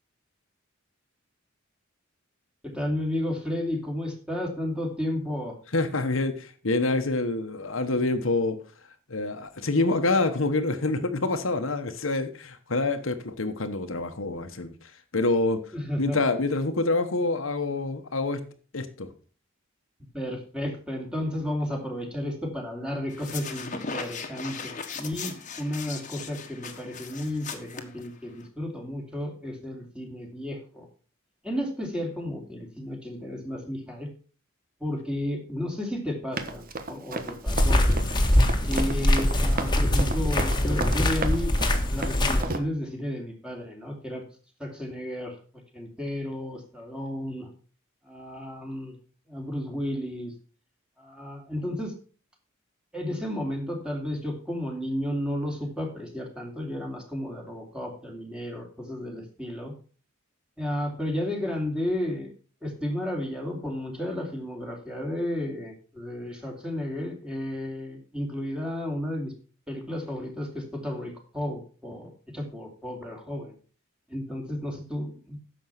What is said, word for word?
¿Qué tal, mi amigo Freddy? ¿Cómo estás? Tanto tiempo. Bien, bien, Axel, harto tiempo. Eh, seguimos acá, como que no, no- no ha pasado nada. O sea, ojalá estoy, estoy buscando trabajo, Axel. Pero mientras, mientras busco trabajo, hago, hago est- esto. Perfecto, entonces vamos a aprovechar esto para hablar de cosas interesantes. Y una cosa que me parece muy interesante y que disfruto mucho es el cine viejo. En especial como que el cine ochentero es más mi hype, porque no sé si te pasa o, o te pasó que, ah, por ejemplo, yo, yo veía mi- las recomendaciones de cine de mi padre, ¿no? Que era pues, Schwarzenegger ochentero, Stallone, am, a Bruce Willis. Ah, entonces, en ese momento tal vez yo como niño no lo supe apreciar tanto, yo era más como de Robocop, Terminator, cosas del estilo. Ah, pero ya de grande estoy maravillado por mucha de la filmografía de, de Schwarzenegger, eh, incluida una de mis películas favoritas que es Total Recall, po- hecha por Paul Verhoeven. Entonces, no sé tú.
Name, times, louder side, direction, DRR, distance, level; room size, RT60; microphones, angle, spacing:
voice 1, 2.6-5.6 15.7-16.3 20.1-30.9 31.4-34.1 34.8-37.8 38.7-41.5 41.9-44.2 44.6-45.4 45.7-47.5 48.1-49.0 49.3-50.3 51.0-51.9 52.9-59.7 60.6-62.3 62.6-69.3 69.7-73.5 74.1-75.4, left 1 dB, 5° right, 1 dB, 3.0 m, -33 dB
voice 2, 5.7-8.6 9.1-15.6 16.0-18.4 18.7-19.1, left 2 dB, 75° left, 7 dB, 1.2 m, -26 dB
sound 1, 23.1-28.5, left 5 dB, 40° left, 1.5 m, -38 dB
Run, 36.4-42.6, right 3 dB, 45° right, 1.3 m, -34 dB
sound 2, 37.5-42.4, left 1 dB, 20° left, 1.7 m, -23 dB
11.0 x 7.3 x 5.9 m, 0.39 s
head